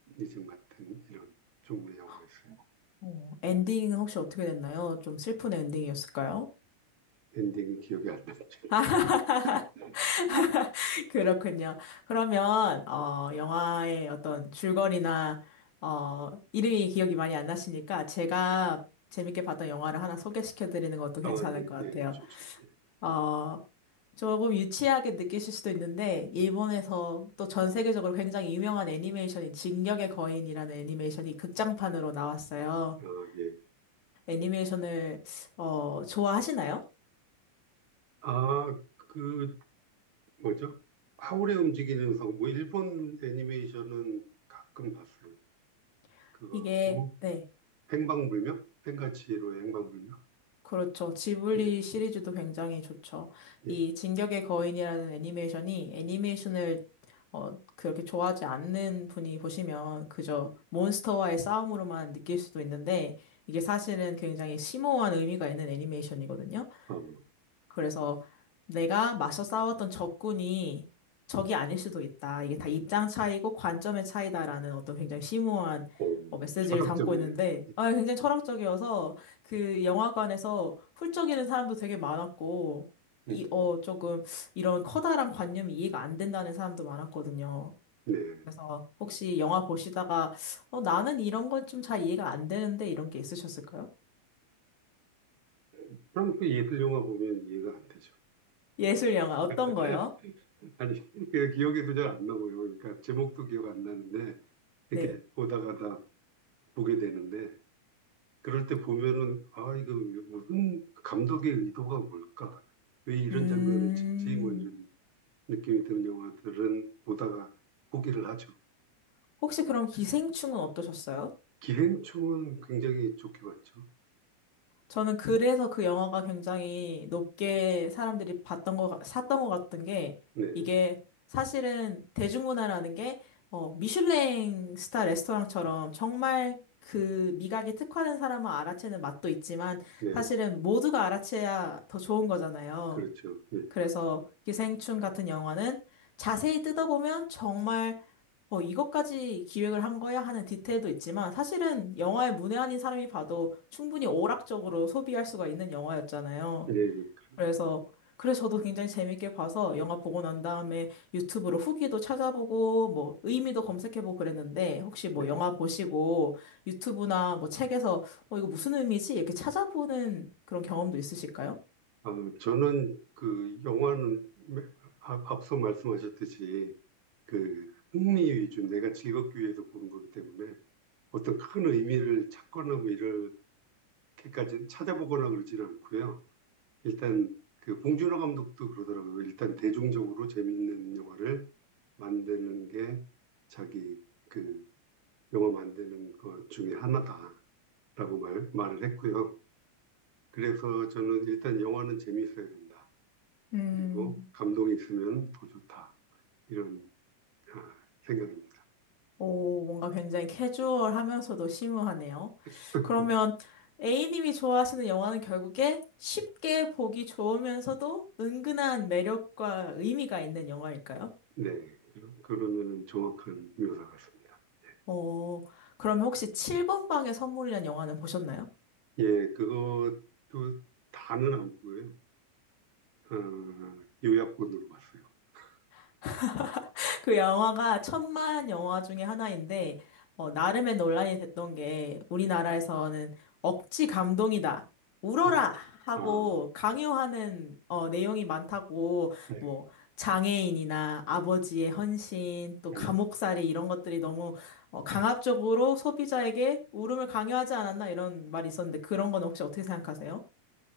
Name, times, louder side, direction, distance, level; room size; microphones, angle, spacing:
voice 1, 0.1-1.3 1.7-2.6 7.3-8.4 8.6-8.7 9.4-9.9 10.3-10.4 21.2-22.0 22.6-22.7 33.0-33.5 38.2-38.8 39.1-39.5 40.4-40.7 41.2-44.2 44.5-45.4 46.4-47.1 47.9-50.2 51.6-51.7 53.6-53.8 66.9-67.2 76.0-77.3 83.3-83.5 88.1-88.5 95.7-98.1 99.8-100.3 100.6-104.3 104.9-106.0 106.8-107.5 108.4-112.6 113.1-113.9 114.3-114.9 115.5-117.5 117.9-118.5 121.6-123.8 130.4-130.7 140.0-140.3 143.0-143.7 156.7-157.1 165.2-165.3 172.0-174.7 175.0-176.7 177.3-177.7 177.9-180.6 181.1-183.3 184.2-186.2 186.8-187.3 187.7-191.4 192.0-193.0 193.5-194.0 194.3-194.6 195.3-197.3 198.0-199.3 200.3-202.8 203.7-205.9 206.5-206.9 207.5-208.4 212.5-213.1 221.4-224.4 224.6-224.7 229.0-230.0 230.3-230.6 230.9-231.9 233.1-234.9 235.3-235.5 242.2-242.3 245.3-245.4 246.0-246.4 249.3-249.5 252.7-252.9, right 8 dB, 70° right, 2.7 m, -33 dB
voice 2, 3.0-6.5 8.7-9.6 9.9-15.4 15.8-18.8 19.1-22.6 23.0-23.6 24.2-33.0 34.3-36.8 46.5-47.4 50.6-56.8 57.3-63.1 63.5-66.9 67.7-68.2 68.7-70.8 71.3-75.8 76.4-82.9 83.3-87.7 88.6-93.9 98.8-100.1 104.9-105.1 113.3-114.7 119.4-121.3 124.9-130.1 130.6-130.9 131.3-133.2 133.5-136.6 136.9-143.0 143.8-144.2 144.5-145.8 146.2-147.9 148.5-153.5 153.8-156.7 157.4-157.8 158.2-171.6 203.5-204.2 209.2-221.1 224.9-228.5 235.7-243.1 243.4-244.6 245.0-249.6 250.0-260.2, left 6 dB, 65° left, 3.0 m, -31 dB
16.0 x 9.3 x 2.9 m
omnidirectional pair, 3.6 m